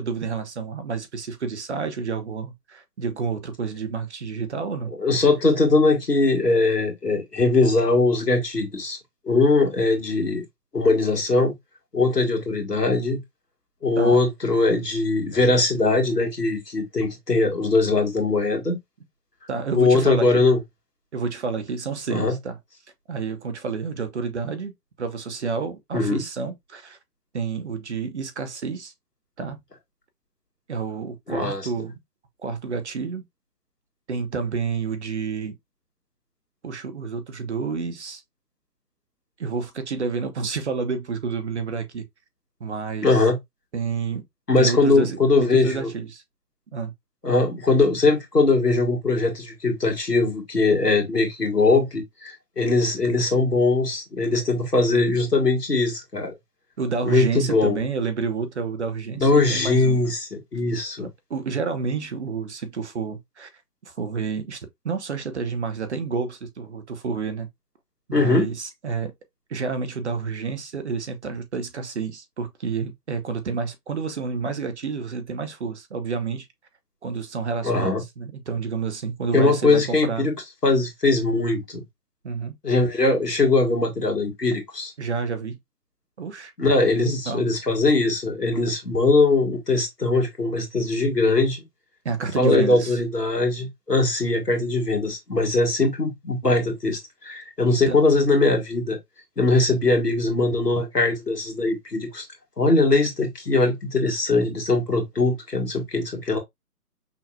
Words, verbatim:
dúvida em relação a mais específica de site ou de alguma de alguma outra coisa de marketing digital ou não? Eu só tô tentando aqui é, é, revisar os gatilhos. Um é de humanização, outro é de autoridade, o tá. outro é de veracidade, né? Que, que tem que ter os dois lados da moeda. Tá, eu o vou outro te falar agora aqui, eu não. Eu vou te falar aqui, são seis, uhum. tá? Aí, como eu te falei, é o de autoridade, prova social, afeição, uhum. tem o de escassez, tá? É o quarto, quarto gatilho. Tem também o de... Poxa, os outros dois... Eu vou ficar te devendo, eu posso te falar depois, quando eu me lembrar aqui. Mas uhum. tem... Mas tem quando, dois, quando eu vejo... Ah. Uhum. Quando, sempre quando eu vejo algum projeto de criptativo que é meio que golpe, eles, eles são bons, eles tentam fazer justamente isso, cara. O da urgência também, eu lembrei o outro, é o da urgência. Da urgência, um, isso. O, geralmente, o, se tu for, for ver, não só estratégia de marketing, até em golpes, se tu, tu for ver, né? Mas, uhum. é, geralmente, o da urgência, ele sempre tá junto da escassez, porque é, quando, tem mais, quando você une mais gatilhos, você tem mais força, obviamente, quando são relacionados, uhum. né? Então, digamos assim, quando é uma coisa que comprar... a Empíricos faz, fez muito. Uhum. Já, já chegou a ver o material da Empíricos? Já, já vi. Oxe. Não, eles, não. eles fazem isso. Eles mandam um textão, tipo, um texto gigante. É a carta fala de vendas. Da autoridade. Ah, sim, a carta de vendas. Mas é sempre um baita texto. Eu não sei então, quantas vezes na minha vida eu não recebi amigos mandando uma carta dessas da Empíricos. Olha, lê isso daqui, olha que interessante. Eles têm um produto que é não sei o que, não sei o que lá.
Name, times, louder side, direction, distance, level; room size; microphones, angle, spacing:
voice 1, 0.0-4.9 14.0-14.2 19.5-20.4 21.1-22.6 23.1-27.0 27.3-28.9 29.4-29.6 30.7-32.0 32.4-33.2 34.1-35.5 36.6-38.2 39.4-42.1 42.6-43.2 43.7-44.2 44.6-46.2 46.7-46.9 56.8-60.0 61.0-63.5 63.8-64.6 64.8-67.5 68.1-69.1 69.5-76.5 77.0-80.3 82.2-82.5 85.0-85.6 86.2-86.5 87.3-87.5 92.0-93.0 97.7-98.0, right 5 dB, 45° right, 1.1 m, -29 dB
voice 2, 5.0-9.0 9.3-10.4 10.7-11.5 11.9-13.2 13.8-18.8 19.7-20.6 22.1-22.4 25.9-26.2 31.3-31.6 43.0-43.4 44.5-45.9 47.2-56.3 57.0-57.8 59.2-61.1 68.1-68.5 77.6-78.0 79.3-80.3 80.6-81.8 82.6-84.9 86.6-91.6 92.4-99.0 99.4-102.3 102.6-106.4, left 3 dB, 85° left, 1.8 m, -21 dB
5.6 x 2.9 x 2.3 m
figure-of-eight pair, 135°, 46 cm